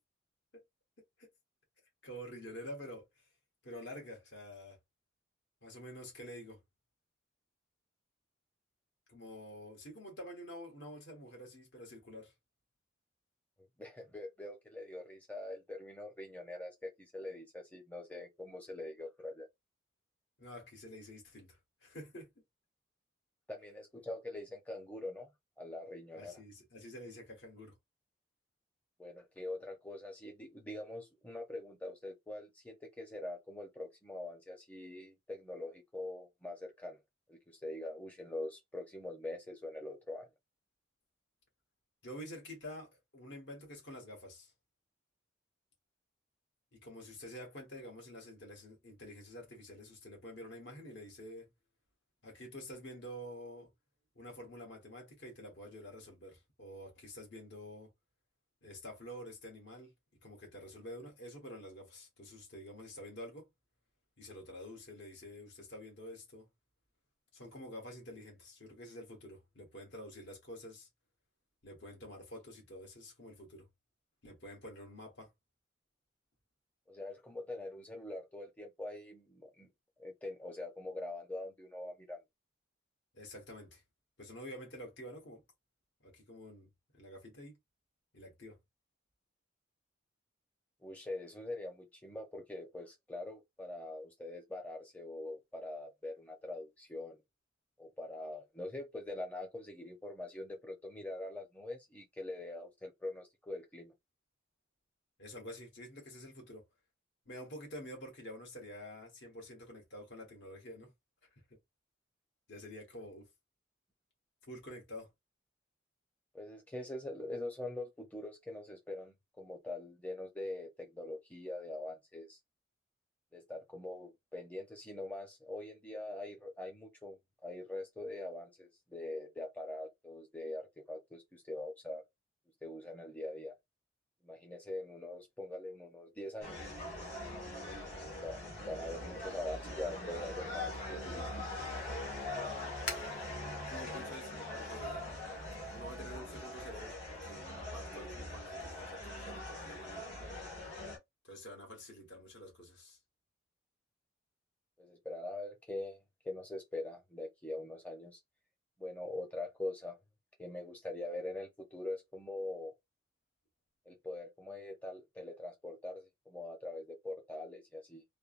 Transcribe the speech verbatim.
Como riñonera, pero, pero larga. O sea, más o menos, ¿qué le digo? Como, sí, como un tamaño, una, bol- una bolsa de mujer así, pero circular. Ve- ve- Veo que le dio risa el término riñonera, es que aquí se le dice así, no sé cómo se le diga por allá. No, aquí se le dice distinto. También he escuchado que le dicen canguro, ¿no? A la riñonera. Así, es- así se le dice acá canguro. Bueno, ¿qué otra cosa? Así, di- digamos, una pregunta, ¿usted cuál siente que será como el próximo avance así tecnológico más cercano? El que usted diga, uy, en los próximos meses o en el otro año. Yo vi cerquita un invento que es con las gafas. Y como si usted se da cuenta, digamos, en las inteligen- inteligencias artificiales, usted le puede enviar una imagen y le dice, aquí tú estás viendo una fórmula matemática y te la puedo ayudar a resolver. O aquí estás viendo esta flor, este animal, y como que te resuelve de una, eso, pero en las gafas. Entonces usted, digamos, está viendo algo y se lo traduce, le dice, usted está viendo esto. Son como gafas inteligentes. Yo creo que ese es el futuro. Le pueden traducir las cosas, le pueden tomar fotos y todo eso es como el futuro. Le pueden poner un mapa. O sea, es como tener un celular todo el tiempo ahí, mm, eh, ten- o sea, como grabando a donde uno va mirando. Exactamente. Pues uno obviamente lo activa, ¿no? Como aquí como en, en la gafita y, y la activa. Uy, eso sería muy chimba porque, pues claro, para ustedes vararse o para ver una traducción o para, no sé, pues de la nada conseguir información, de pronto mirar a las nubes y que le dé a usted el pronóstico del clima. Eso, algo así. Yo siento que ese es el futuro. Me da un poquito de miedo porque ya uno estaría cien por ciento conectado con la tecnología, ¿no? Ya sería como uf, full conectado. Pues es que ese es el- esos son los futuros que nos esperan como tal, llenos de tecnología, de avances, de estar como pendientes, sino más hoy en día hay, hay mucho, hay resto de avances, de, de aparatos, de artefactos que usted va a usar, que usted usa en el día a día. Imagínese en unos, póngale en unos diez años, va- van a haber muchos avances, ya puede haber más futurísticos. Sí, yo pienso eso, que uno va a tener un segundo cerebro que va a actuar como con la inteligencia artificial y todo muy bien. Entonces se van a facilitar mucho las cosas. Pues esperar a ver qué, qué nos espera de aquí a unos años. Bueno, otra cosa que me gustaría ver en el futuro es como el poder como de tal, teletransportarse, como a través de portales y así.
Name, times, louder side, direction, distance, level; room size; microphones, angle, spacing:
voice 1, 2.0-3.0 3.6-4.8 5.6-6.6 9.1-12.3 20.4-22.3 26.1-27.7 42.0-44.5 46.7-51.5 52.2-53.7 54.1-57.9 58.6-59.9 60.2-63.5 64.2-66.5 67.3-70.9 71.6-73.7 74.2-75.3 83.1-83.8 84.2-85.4 86.0-87.6 88.1-88.6 105.2-106.6 107.2-110.9 112.5-113.3 114.5-115.1 143.7-145.0 145.7-150.0 151.2-153.0, equal, 60° left, 1.3 m, -48 dB
voice 2, 13.8-19.5 23.5-25.3 25.6-26.4 29.0-37.0 37.3-40.3 76.9-79.7 80.0-82.2 90.8-97.2 97.8-103.9 116.3-122.4 123.3-132.0 132.6-133.5 134.2-136.6 138.0-141.3 154.8-158.2 158.8-160.0 160.4-162.7 163.9-168.0, left 1 dB, 10° left, 0.6 m, -43 dB
sound 1, 136.4-151.0, left 1 dB, 30° left, 1.4 m, -42 dB
sound 2, 140.9-146.1, left 4 dB, 85° left, 0.9 m, -50 dB
3.3 x 2.0 x 2.4 m
head